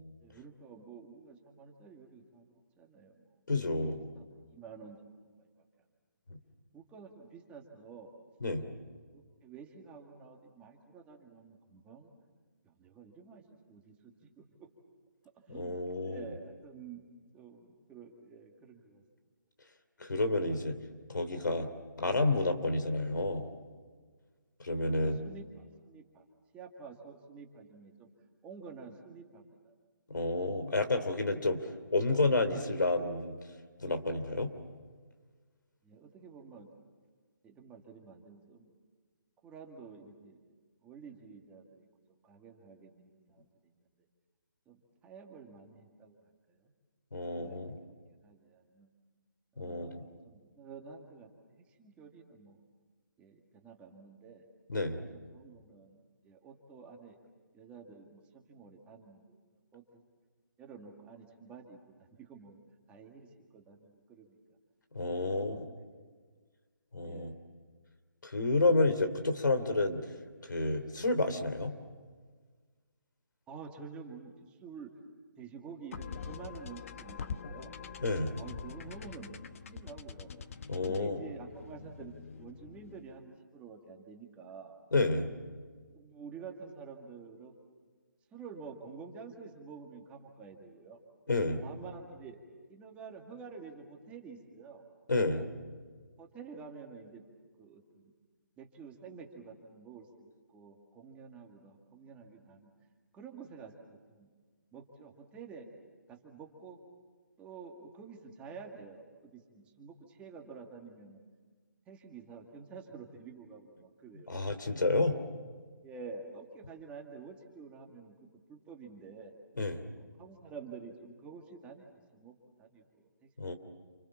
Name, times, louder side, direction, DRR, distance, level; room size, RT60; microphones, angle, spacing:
voice 1, 0.2-3.4 4.2-5.0 5.4-5.5 5.8-5.9 6.7-8.1 9.1-12.1 12.6-14.7 15.5-17.0 17.3-19.0 24.8-26.2 26.5-28.1 28.4-29.7 35.8-36.7 37.4-38.7 39.4-40.4 40.8-41.9 42.2-43.9 44.7-46.7 47.2-48.9 49.6-52.6 53.2-54.4 55.1-57.2 57.5-59.4 59.7-60.0 60.6-62.6 62.9-64.4 65.2-65.9 67.0-67.4 73.5-74.9 75.4-77.8 78.4-79.4 79.7-80.3 80.8-84.8 85.9-87.6 88.3-91.0 91.6-92.4 92.7-94.8 96.2-97.2 97.6-98.1 98.6-102.7 103.1-103.7 104.1-104.3 104.7-105.7 106.1-106.8 107.4-111.2 111.9-114.4 115.8-119.3 120.2-123.5, right 5 dB, 10° right, 2 dB, 2.1 m, -50 dB
voice 2, 3.5-4.0 6.3-6.4 8.4-8.6 15.5-16.3 20.0-20.8 21.1-21.7 22.0-23.5 24.6-25.2 30.1-31.6 31.9-33.4 33.8-34.5 47.1-47.7 49.6-50.0 54.7-55.0 64.9-65.6 66.9-67.3 68.2-70.0 70.4-71.7 78.0-78.3 80.7-81.2 84.9-85.3 91.3-91.6 95.1-95.4 114.3-115.2 119.6-119.8 123.4-123.6, left 2 dB, 75° left, 8 dB, 3.1 m, -30 dB
sound 1, 75.9-83.2, left 6 dB, 45° left, 1.0 m, -45 dB
28.5 x 26.0 x 7.3 m, 1.5 s
figure-of-eight pair, 150°, 10 cm